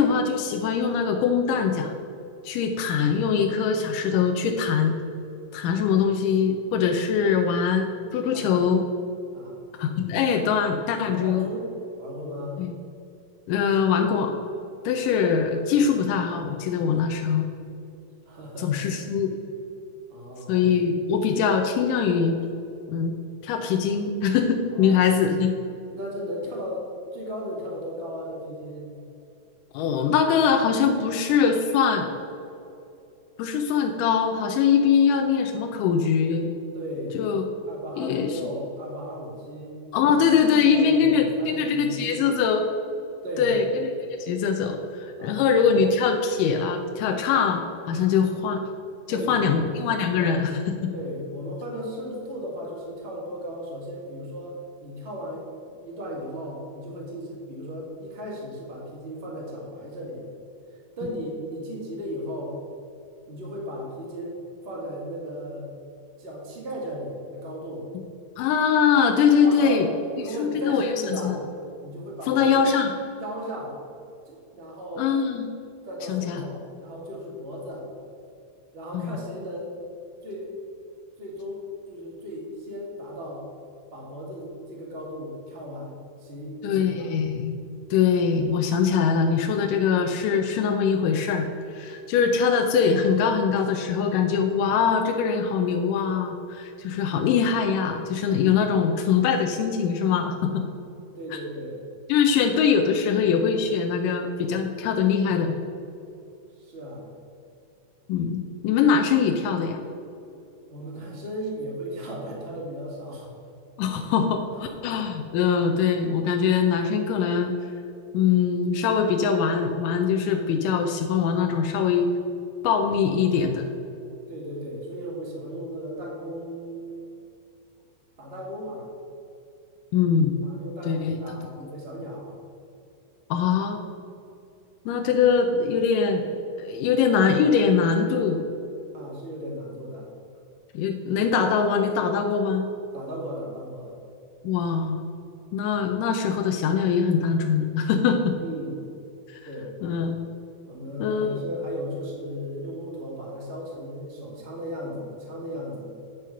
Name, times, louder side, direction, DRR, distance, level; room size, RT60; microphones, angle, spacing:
voice 1, 0.0-1.9 2.4-4.9 5.5-8.8 9.8-11.5 12.6-12.7 13.5-14.3 14.9-17.5 18.6-19.3 20.5-22.4 22.9-23.1 23.4-25.5 29.7-32.1 33.4-36.5 37.1-37.4 38.0-38.3 39.9-42.6 43.4-43.9 44.2-48.6 49.1-50.9 68.4-69.9 70.4-71.4 72.3-72.9 75.0-75.5 76.1-76.4 78.9-79.2 86.6-87.6 87.9-100.6 101.3-101.4 102.1-105.6 108.1-109.8 113.8-117.6 118.1-122.1 122.6-123.7 129.9-130.4 130.9-131.4 133.3-133.8 134.9-136.2 136.6-138.4 140.7-142.7 144.4-145.0 145.5-148.2 149.3-149.4 149.8-150.2 151.0-151.5, left 6 dB, 80° left, 4 dB, 2.1 m, -22 dB
voice 2, 8.3-8.7 9.3-9.6 11.0-11.7 12.0-12.6 18.2-18.8 20.1-20.6 24.7-25.1 25.9-29.0 36.7-37.2 37.7-39.7 40.1-40.3 40.7-42.2 43.2-43.6 45.2-45.4 48.2-48.3 49.1-49.6 50.1-50.3 50.9-60.2 61.0-62.5 63.3-65.7 66.2-67.9 69.4-69.9 70.1-71.4 71.8-72.5 73.2-73.7 74.2-75.1 75.8-77.9 78.7-79.7 80.2-80.5 81.2-83.4 83.9-87.1 101.1-101.8 106.6-107.1 110.7-113.3 114.4-114.5 124.3-126.8 128.2-128.9 130.4-132.4 135.1-135.2 138.9-140.1 142.9-143.9 148.4-148.9 149.4-149.7 150.7-155.8, equal, 30° right, -3 dB, 1.2 m, -36 dB
9.1 x 4.8 x 5.6 m, 2.6 s
omnidirectional pair, 3.8 m